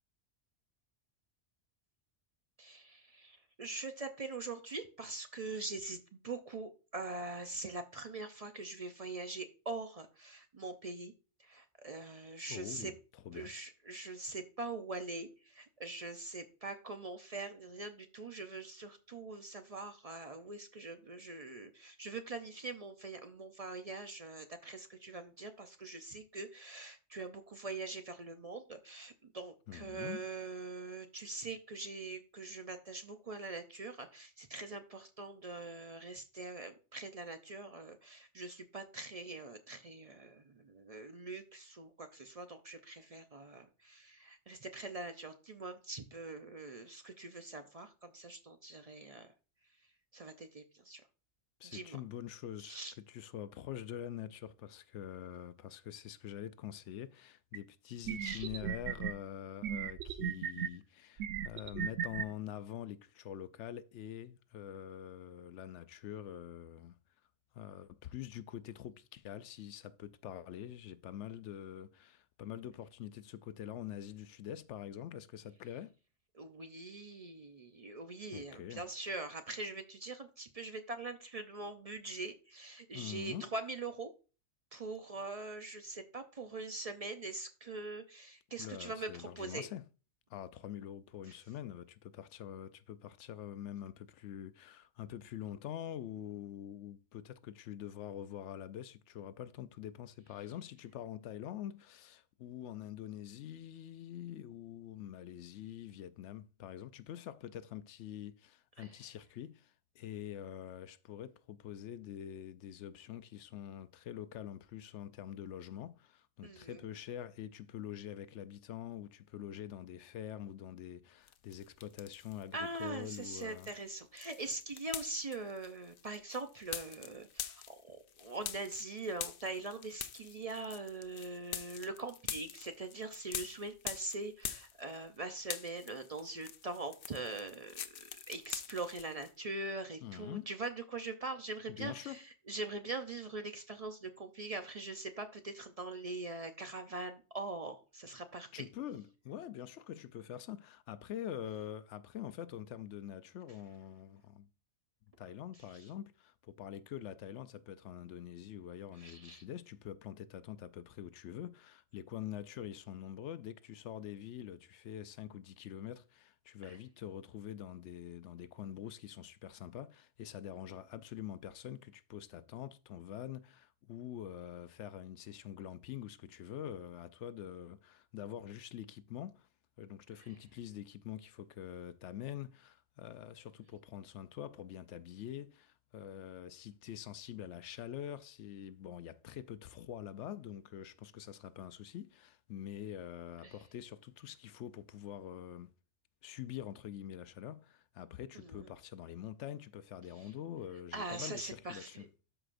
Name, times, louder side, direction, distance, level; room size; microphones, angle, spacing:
voice 1, 2.6-11.1 11.4-12.9 13.3-49.3 50.1-51.0 51.6-52.0 52.6-52.9 58.2-58.5 76.3-84.1 84.7-89.7 91.3-91.4 108.8-109.0 116.4-116.8 122.5-148.7 159.0-159.4 166.6-166.8 180.2-180.3 193.4-193.6 198.3-198.7 200.2-200.3 200.9-202.1, right 3 dB, 40° right, 0.6 m, -43 dB
voice 2, 12.5-13.0 13.2-13.5 29.7-30.2 51.6-52.8 53.1-67.0 67.5-75.9 78.3-78.8 82.9-83.5 88.6-89.9 90.3-123.7 140.0-140.5 141.7-142.2 148.5-154.5 155.2-179.5 179.8-195.7 196.2-202.0, left 11 dB, 85° left, 0.9 m, -45 dB
sound 1, 57.5-57.6 58.1-59.1 59.6-60.7 61.2-62.2, right 8 dB, 75° right, 0.9 m, -36 dB
sound 2, 121.3-122.4 122.8-135.2 135.4-139.3, left 9 dB, 60° left, 0.7 m, -45 dB
12.5 x 5.0 x 2.5 m
omnidirectional pair, 1.2 m